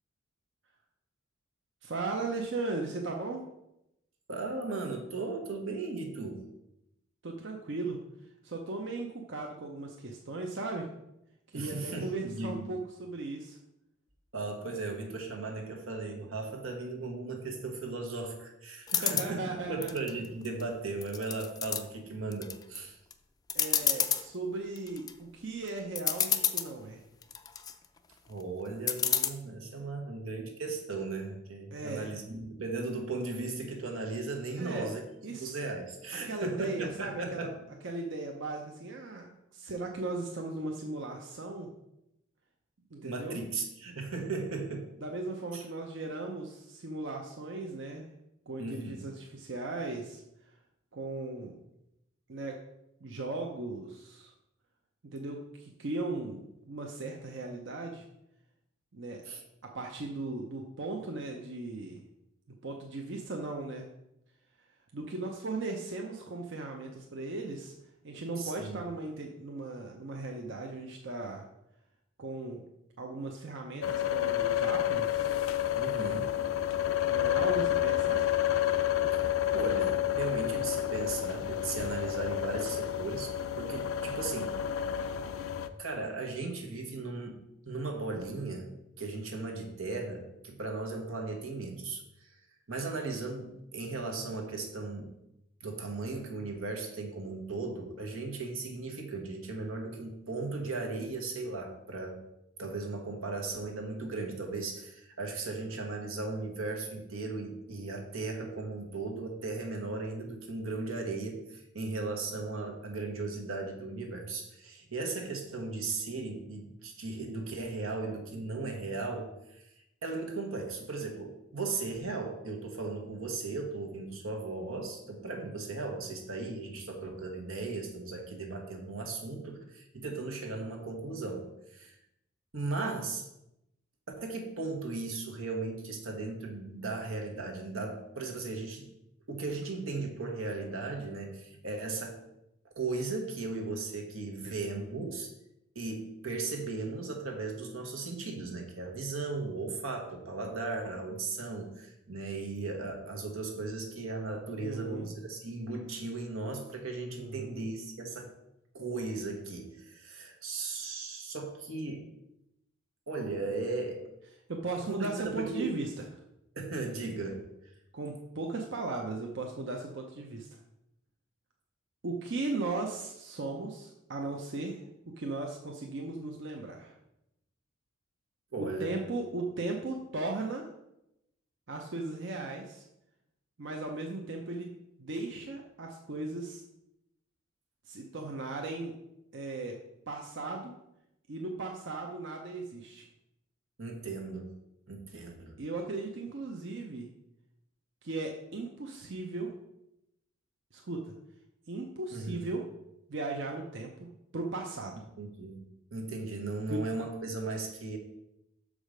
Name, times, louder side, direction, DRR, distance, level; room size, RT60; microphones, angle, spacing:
voice 1, 1.8-3.4 7.2-8.0 8.4-10.9 11.5-13.6 18.9-19.9 23.5-27.0 31.7-32.1 34.6-34.9 35.2-35.6 36.2-37.5 37.8-41.7 42.9-43.4 45.0-48.1 48.5-50.2 50.9-51.6 52.3-52.6 53.0-54.3 55.0-58.1 58.9-59.2 59.6-62.0 62.6-63.9 64.9-67.7 68.0-71.4 72.2-72.6 73.0-75.3 77.1-78.3 154.6-155.1 157.1-157.5 164.5-166.1 167.9-170.6 172.0-177.0 178.6-180.7 181.7-182.9 183.6-184.7 185.0-186.6 187.9-188.9 189.3-189.8 190.1-190.7 191.3-193.1 195.6-197.1 198.0-199.5 200.7-201.1 201.7-202.7 203.1-205.1 206.7-206.8, right 2 dB, 60° right, 1 dB, 0.7 m, -37 dB
voice 2, 4.3-6.4 11.5-12.8 14.3-23.0 28.3-35.0 35.3-37.5 42.9-44.9 45.5-45.6 48.6-49.1 59.2-59.4 68.4-68.9 75.7-76.3 79.1-79.2 79.5-84.6 85.8-87.4 87.7-88.7 89.0-92.0 92.7-95.1 95.6-102.2 102.6-119.6 120.0-132.0 132.5-133.3 134.2-138.9 139.3-142.2 142.8-145.3 145.7-158.3 158.7-162.1 163.1-164.0 164.8-165.7 166.5-167.5 178.5-178.9 193.8-194.5 194.9-195.6 202.1-202.5 205.2-205.6 205.9-208.0, right 3 dB, 90° right, 3 dB, 1.3 m, -37 dB
sound 1, 18.9-19.3 19.8-20.6 21.0-21.8 22.3-22.8 23.1-23.2 23.5-24.2 24.8-25.1 25.7-25.8 25.9-26.7 27.2-27.7 28.9-29.3, left 8 dB, 20° left, 0.3 m, -29 dB
sound 2, 73.8-85.7, left 11 dB, 90° left, 0.5 m, -30 dB
6.5 x 4.9 x 5.0 m, 0.84 s
head